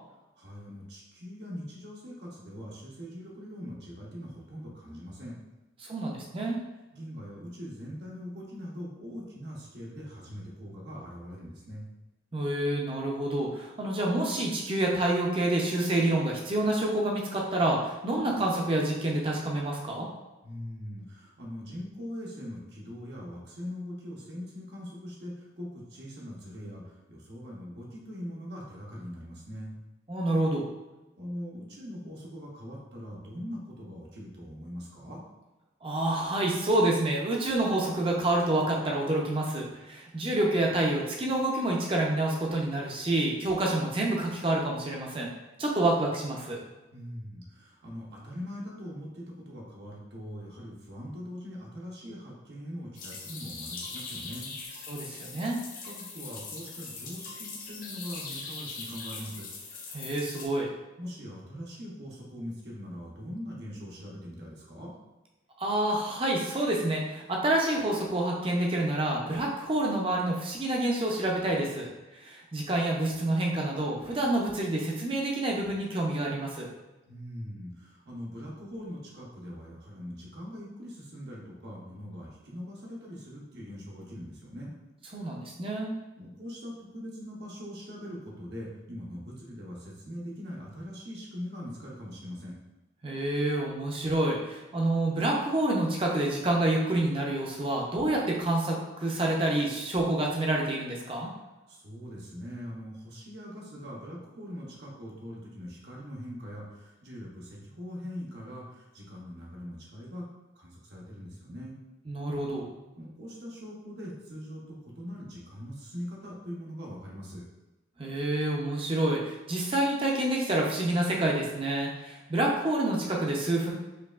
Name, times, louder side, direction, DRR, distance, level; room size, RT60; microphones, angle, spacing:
voice 1, 0.4-5.4 5.9-6.0 6.9-11.8 20.4-29.7 31.2-35.2 46.9-54.5 55.8-59.5 61.0-64.9 77.1-84.7 85.1-85.3 86.2-92.6 101.7-110.3 110.5-111.7 113.0-117.4, equal, 60° right, -4 dB, 0.9 m, -42 dB
voice 2, 5.8-6.6 12.3-20.1 30.1-30.7 35.8-45.3 45.6-46.6 54.9-55.6 59.9-60.7 65.6-76.7 85.1-85.9 93.0-101.3 112.1-112.7 118.0-123.7, right 1 dB, 30° right, -1 dB, 0.6 m, -28 dB
sound 1, 53.0-60.5, left 4 dB, 45° left, 0.5 m, -41 dB
4.6 x 2.8 x 2.4 m, 1.1 s
head